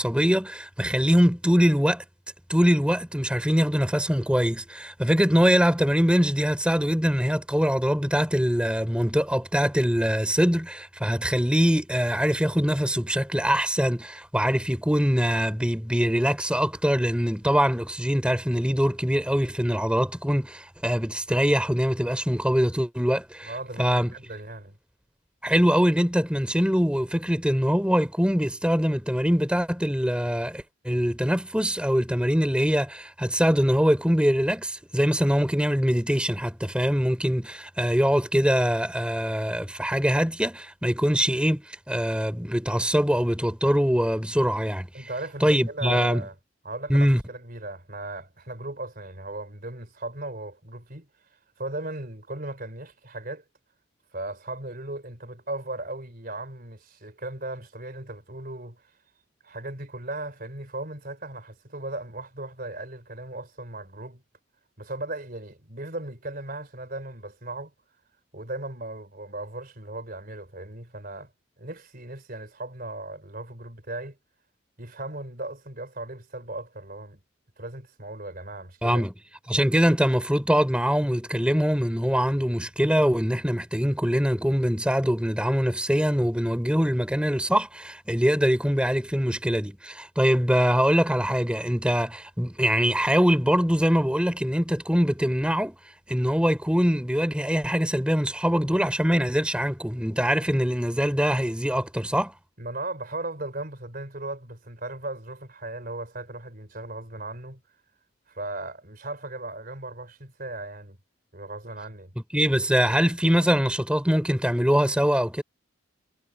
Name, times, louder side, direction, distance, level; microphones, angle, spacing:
voice 1, 0.0-2.0 2.5-23.5 23.8-24.1 25.4-45.1 45.4-46.2 46.9-47.2 78.8-79.1 79.5-95.8 96.1-102.3 112.3-115.4, equal, 5° right, 3.1 m, -23 dB
voice 2, 23.4-24.8 44.9-46.3 46.6-51.1 51.6-53.4 54.1-58.9 59.4-64.2 64.8-67.7 68.3-71.3 71.6-74.2 74.8-77.2 77.6-79.0 102.6-107.6 108.3-111.0 111.3-112.1, right 2 dB, 45° right, 4.0 m, -37 dB
head